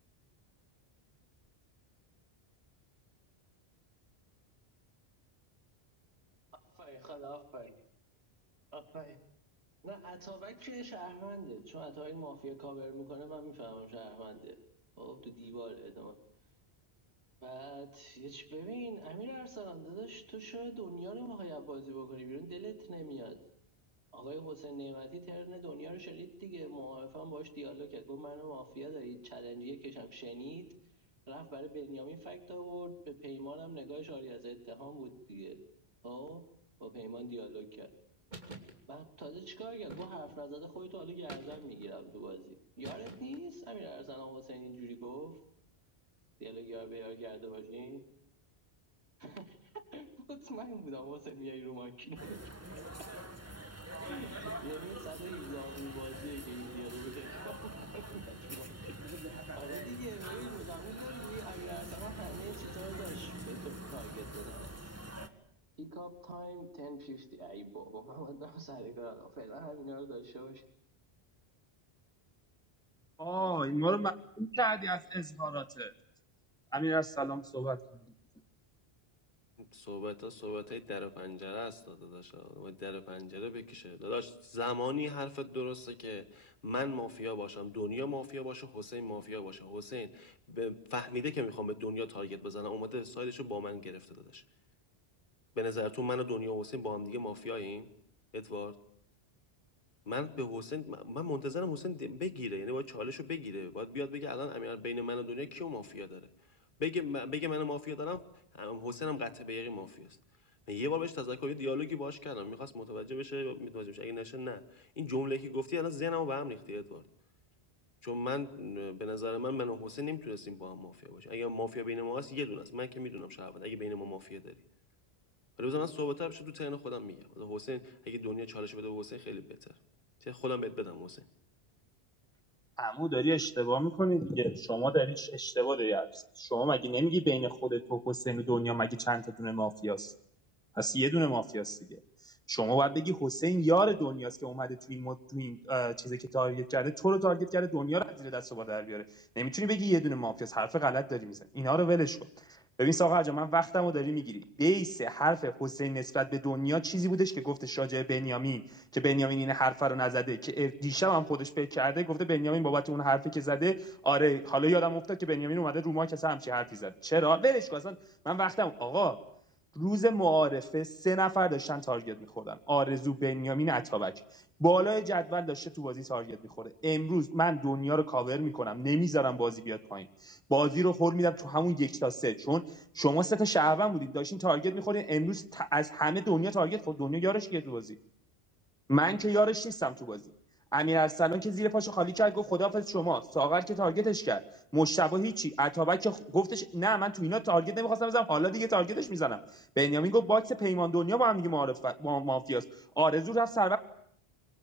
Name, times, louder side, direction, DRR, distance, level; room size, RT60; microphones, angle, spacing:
voice 1, 6.8-7.7 8.7-9.2 9.8-14.6 15.0-16.2 17.4-23.4 24.1-30.7 31.3-35.6 36.0-36.4 36.8-37.9 38.9-45.4 46.4-48.0 49.2-52.4 54.0-64.7 65.8-70.6, right 2 dB, 80° right, 6 dB, 3.3 m, -44 dB
sound 1, 38.3-38.7 39.9-40.4 41.3-41.9 42.8-43.5, right 2 dB, 45° right, 3.1 m, -47 dB
sound 2, 52.2-65.3, right 1 dB, 15° right, 1.8 m, -45 dB
voice 2, 73.2-75.9 76.7-77.8 132.8-140.1 140.8-142.0 142.5-149.0 149.4-152.2 152.8-158.6 158.9-168.0 168.2-169.2 169.8-174.1 174.6-182.6 182.9-188.0 188.9-190.2 190.7-194.4 194.7-199.4 199.8-202.6 203.0-203.8, right 1 dB, 5° left, 12 dB, 1.1 m, -29 dB
voice 3, 79.6-94.4 95.6-97.9 98.3-98.7 100.1-106.3 106.8-108.2 108.5-110.2 110.7-117.0 118.0-124.5 125.6-129.7 130.2-131.2, left 3 dB, 50° left, 11 dB, 1.7 m, -38 dB
24.5 x 24.5 x 9.0 m, 0.66 s
omnidirectional pair, 1.1 m